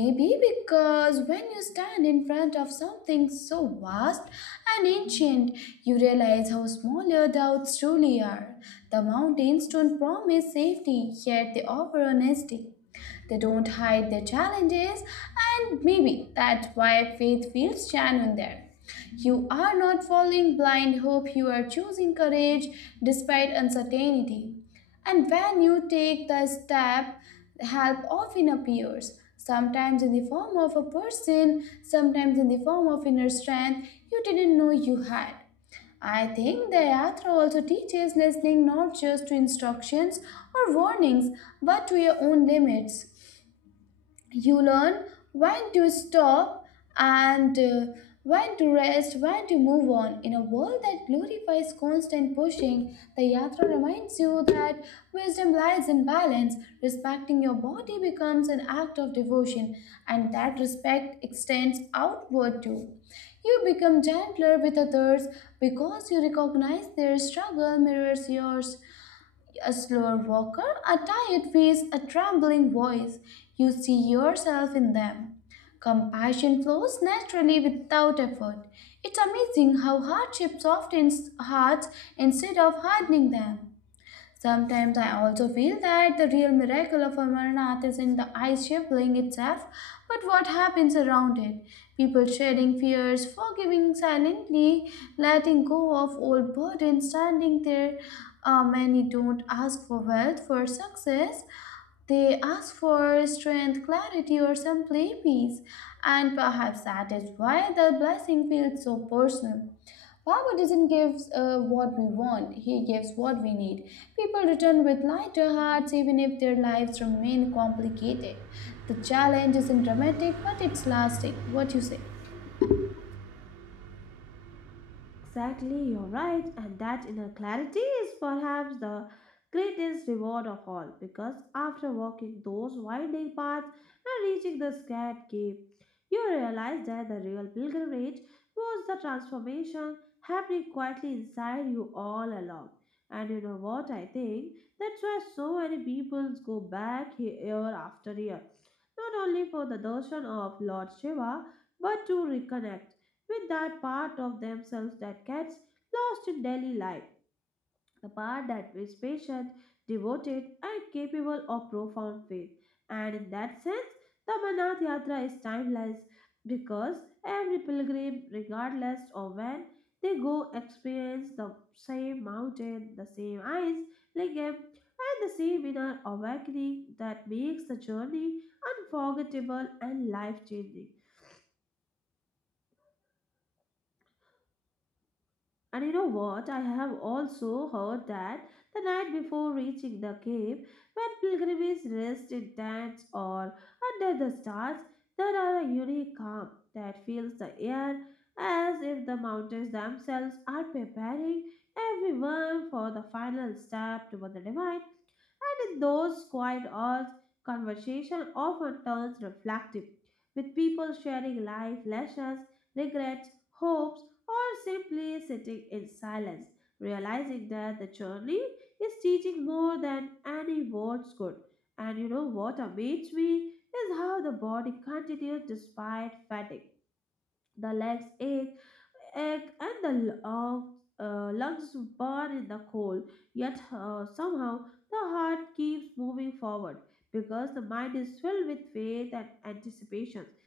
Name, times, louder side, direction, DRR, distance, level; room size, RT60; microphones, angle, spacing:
voice 1, 0.0-12.6 12.9-18.6 18.9-24.5 25.0-27.3 27.6-29.1 29.5-35.3 35.7-43.3 44.3-45.0 45.3-46.5 47.0-47.9 48.2-56.5 56.8-61.0 61.4-69.2 69.6-78.9 79.1-83.6 84.1-101.8 102.1-121.9 122.6-123.0, left 11 dB, 80° left, 8 dB, 2.5 m, -25 dB
Car passing by, 116.7-127.3, right 7 dB, 80° right, 5.3 m, -42 dB
voice 2, 125.3-135.6 136.1-140.0 140.2-142.7 143.1-144.5 144.8-148.4 149.0-152.8 153.3-155.6 155.9-157.0 158.0-162.5 162.9-163.9 164.3-169.7 170.0-173.8 174.1-174.7 175.0-180.9 181.2-181.4 185.7-194.9 195.2-204.8 205.4-207.1 207.4-209.9 210.4-212.4 212.8-213.3 213.5-214.0 214.3-216.5 216.8-221.4 221.8-226.6 227.6-230.7 231.0-236.8 237.1-240.3, left 3 dB, 15° left, 8 dB, 1.3 m, -34 dB
15.5 x 13.5 x 5.8 m, 0.39 s
cardioid pair, 140°, 5 cm